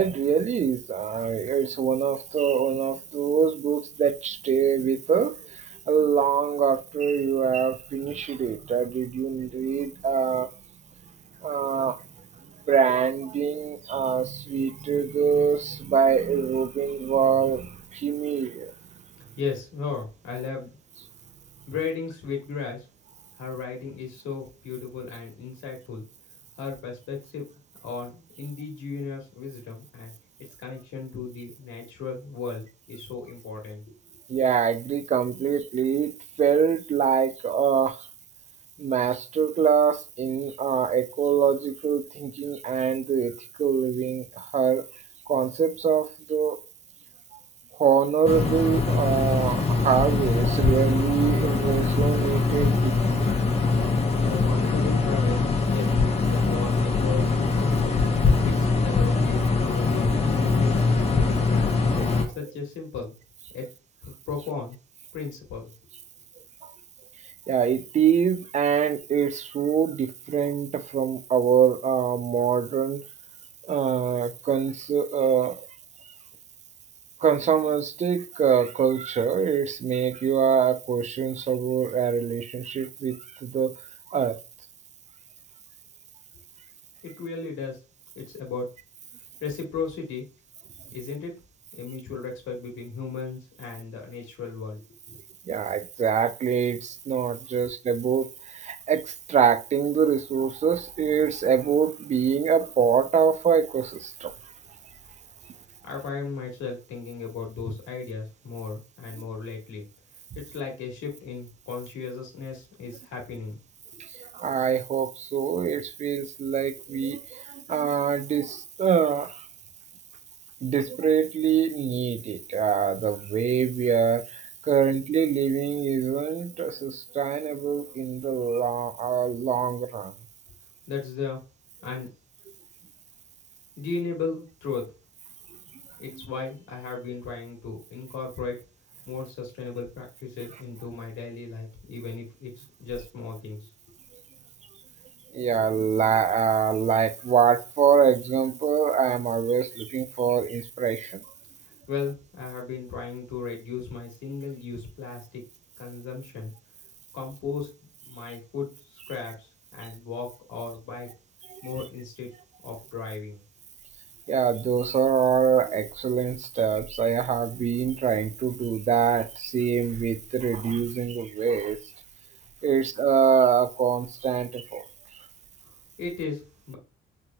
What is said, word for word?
It really is. Uh, it's one of the one of those books that stay with us long after you have finished it. Uh, did you read uh, uh, Branding uh, Sweeters by Robin Wall Kimmerer? Yes, no, I love Braiding Sweetgrass. Her writing is so beautiful and insightful. Her perspective on indigenous wisdom and its connection to the natural world is so important. Yeah, I agree completely. It felt like a masterclass in uh, ecological thinking and ethical living. Her concepts of the honorable uh, harvest really resonated with me. Honorable harvest, yes, that one it was profound. It's never too early to appreciate nature. It's such a simple yet profound principle. Yeah, it is, and it's so different from our uh, modern uh, cons- uh, consumeristic uh, culture. It's make you uh, questions about a relationship with the earth. It really does. It's about reciprocity, isn't it? A mutual respect between humans and the natural world. Yeah, exactly. It's not just about extracting the resources. It's about being a part of an ecosystem. I find myself thinking about those ideas more and more lately. It's like a shift in consciousness is happening. I hope so. It feels like we uh, dis, uh, desperately need it. Uh, the way we are currently living isn't sustainable in the long, uh, long run. That's the undeniable truth. It's why I have been trying to incorporate more sustainable practices into my daily life, even if it's just small things. Yeah, li- uh, like what, for example, I am always looking for inspiration. Well, I have been trying to reduce my single use plastic consumption, compost my food scraps, and walk or bike more instead of driving. Yeah, those are all excellent steps. I have been trying to do that same with reducing waste. It's a constant effort. It is,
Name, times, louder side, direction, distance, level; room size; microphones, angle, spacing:
voice 1, 0.0-10.5 11.4-12.0 12.4-18.7 34.3-38.1 38.8-44.8 45.3-46.6 47.8-53.3 62.0-62.3 66.6-66.7 67.5-73.0 73.6-75.7 77.2-83.7 84.1-84.4 95.5-104.3 114.0-119.5 120.6-130.1 145.3-151.2 161.5-161.6 164.3-171.8 172.6-174.8, right 7 dB, 35° right, 0.4 m, -24 dB
voice 2, 19.4-20.7 21.7-22.9 23.4-26.0 26.5-27.4 27.8-30.1 30.6-33.8 54.2-55.4 55.7-57.9 58.4-61.7 62.3-63.2 63.5-63.7 64.0-64.8 65.1-65.7 87.0-87.8 88.1-88.7 89.4-90.2 90.9-91.3 91.7-95.2 105.8-109.8 110.3-113.6 130.9-131.4 131.8-132.1 133.8-134.9 136.0-138.6 139.1-143.7 151.9-155.4 155.8-156.5 157.1-161.1 161.6-162.3 162.6-163.4 176.0-176.4 176.7-176.8, left 5 dB, 85° left, 1.4 m, -35 dB
sound 1, 48.2-62.2, left 4 dB, 30° left, 0.8 m, -23 dB
4.1 x 2.9 x 2.2 m
cardioid pair, 90°, 20 cm